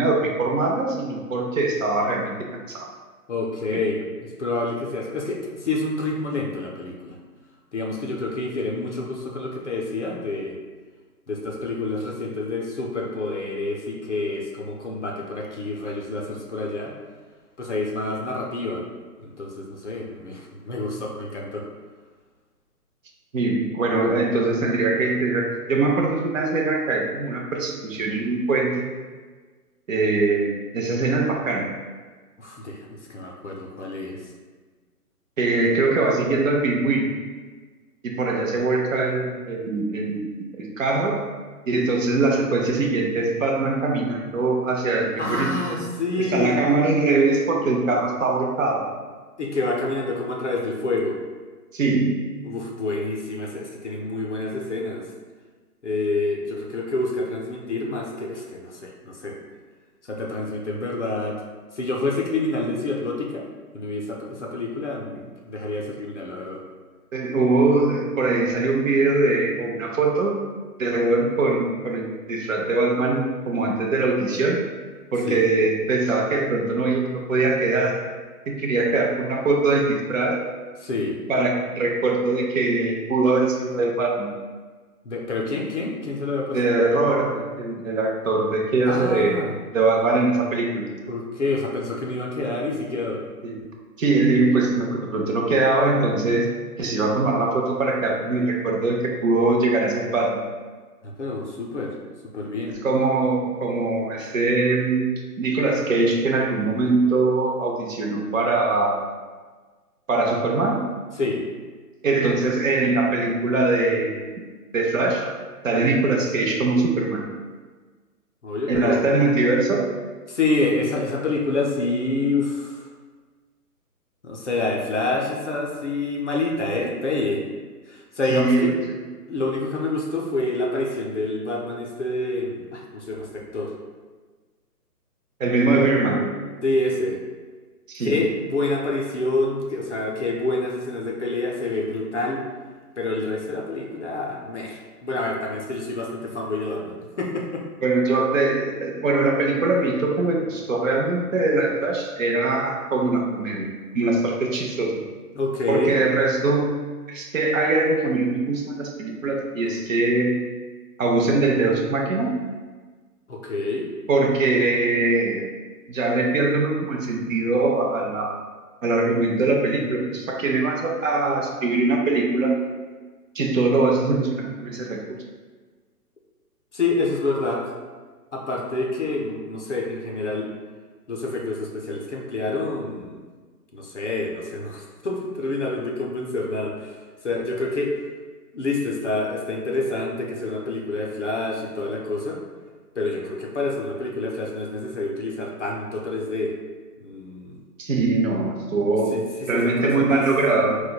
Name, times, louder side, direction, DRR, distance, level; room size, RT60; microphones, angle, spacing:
voice 1, 0.0-2.3 2.7-2.9 3.7-3.8 23.3-28.9 29.9-31.7 35.4-37.1 38.0-40.2 40.6-41.3 41.7-45.5 46.3-48.9 51.7-52.3 67.1-70.4 70.8-74.6 75.1-78.0 78.5-80.4 81.3-84.3 86.5-89.4 89.7-90.9 93.4-93.6 94.0-96.5 96.8-100.4 102.8-105.1 105.4-109.0 110.1-110.8 112.0-114.3 114.7-115.3 115.6-117.3 118.7-119.8 128.3-129.0 135.4-136.3 137.9-138.2 147.8-153.7 153.9-154.9 155.7-156.8 157.1-160.4 161.0-162.3 164.1-165.5 165.9-168.4 168.8-172.5 173.4-175.2 197.8-200.8, right 3 dB, 55° right, 0 dB, 0.6 m, -22 dB
voice 2, 3.3-7.2 7.7-10.6 11.3-16.9 17.6-18.8 19.2-21.7 32.4-34.2 35.6-35.7 45.2-46.6 49.4-51.2 52.4-55.1 55.8-59.4 60.1-61.4 61.7-63.5 63.7-66.6 75.2-75.4 80.8-81.2 85.0-86.6 88.9-89.5 91.1-93.2 101.0-102.0 102.3-102.8 111.1-111.4 118.4-119.1 120.3-122.9 124.2-127.4 127.9-128.7 129.3-133.7 136.6-137.2 138.0-142.4 143.0-147.6 155.3-155.9 163.3-163.9 176.7-177.7 178.3-180.5 181.1-183.2 183.7-187.9 188.5-192.4 193.0-196.5 197.0-197.6 198.8-200.3, left 2 dB, 50° left, -1 dB, 0.4 m, -27 dB
4.5 x 2.1 x 2.2 m, 1.4 s
hypercardioid pair, 165°, 47 cm